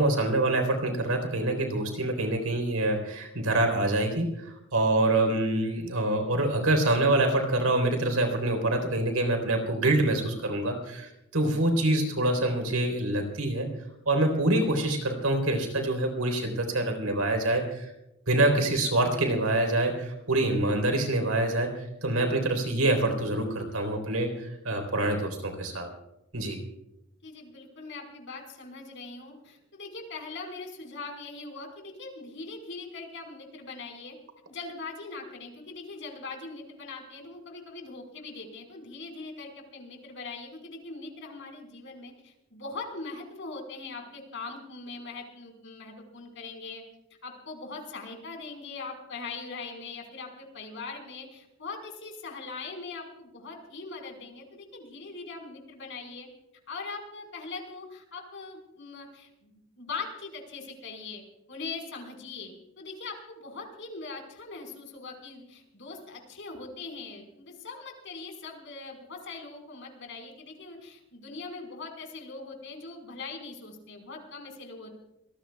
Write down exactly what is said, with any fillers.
वो सामने वाला एफर्ट नहीं कर रहा है, तो कहीं न कहीं दोस्ती में कहीं न कहीं अ, दरार आ जाएगी और अम, अ, और अगर सामने वाला एफर्ट कर रहा हो, मेरी तरफ से एफर्ट नहीं हो पा रहा, तो कहीं न कहीं मैं अपने आप को गिल्ट महसूस करूँगा। तो वो चीज़ थोड़ा-सा मुझे लगती है और मैं पूरी कोशिश करता हूँ कि रिश्ता जो है पूरी शिद्दत से रख निभाया जाए, बिना किसी स्वार्थ के निभाया जाए, पूरी ईमानदारी से निभाया जाए। तो मैं अपनी तरफ से ये एफर्ट तो ज़रूर करता हूँ अपने अ, पुराने दोस्तों के साथ। जी। जी, जी, बिल्कुल, मैं आपकी बात समझ रही हूँ। तो देखिए, पहला मेरा सुझाव यही होगा कि देखिए, धीरे-धीरे करके आप मित्र बनाइए, जल्दबाज़ी ना करें क्योंकि देखिए, जल्दबाज़ी मित्र बनाते हैं, तो वो कभी-कभी धोखे भी देते हैं। तो धीरे-धीरे करके अपने मित्र बनाइए क्योंकि देखिए, मित्र हमारे जीवन में बहुत महत्व होते हैं, आपके काम में महत्व महत्वपूर्ण करेंगे, आपको बहुत सहायता देंगे, आप पढ़ाई-वढ़ाई में या फिर आपके परिवार में, बहुत ऐसी सहलाएँ में आपको बहुत ही मदद देंगे। तो देखिए, धीरे-धीरे आप मित्र बनाइए और आप पहले तो आप म बातचीत अच्छे से करिए, उन्हें समझिए। तो देखिए आपको बहुत ही म अच्छा महसूस होगा कि दोस्त अच्छे होते हैं। ब सब मत करिए, सब अ, बहुत सारे लोगों को मत बनाइए कि देखिए दुनिया में बहुत ऐसे लोग होते हैं जो भलाई नहीं सोचते हैं, बहुत कम ऐसे लोग होते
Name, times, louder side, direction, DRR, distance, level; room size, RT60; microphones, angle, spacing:
voice 1, 0.0-13.7 14.1-17.9 18.3-25.9 26.3-26.6, right 2 dB, 80° right, 4 dB, 3.9 m, -26 dB
voice 2, 27.2-34.2 34.5-46.8 47.2-56.3 56.7-61.2 61.5-74.9, left 3 dB, 60° left, 3 dB, 4.8 m, -41 dB
26.0 x 19.5 x 2.3 m, 0.88 s
head